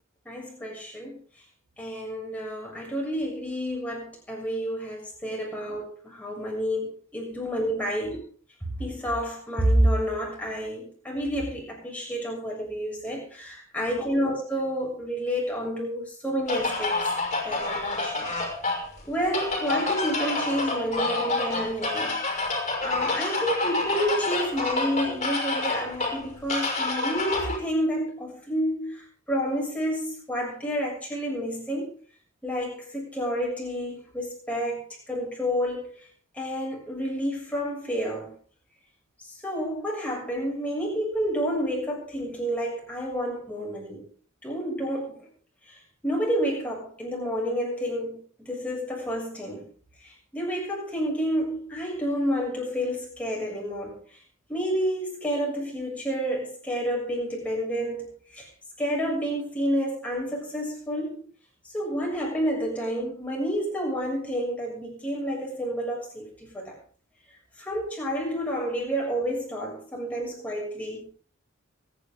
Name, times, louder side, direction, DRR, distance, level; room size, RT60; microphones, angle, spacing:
voice 1, 0.3-1.2 1.8-8.2 8.8-17.0 17.4-18.3 19.1-22.5 22.8-32.0 32.4-36.0 36.4-38.3 39.2-44.0 44.4-45.2 45.7-45.8 46.0-49.7 50.0-54.0 54.5-58.5 58.8-61.2 61.7-66.8 67.6-71.1, equal, 5° left, -2 dB, 7.0 m, -29 dB
sound 1, 16.5-27.6, left 3 dB, 35° left, 5.4 m, -28 dB
24.0 x 10.5 x 3.8 m, 0.44 s
head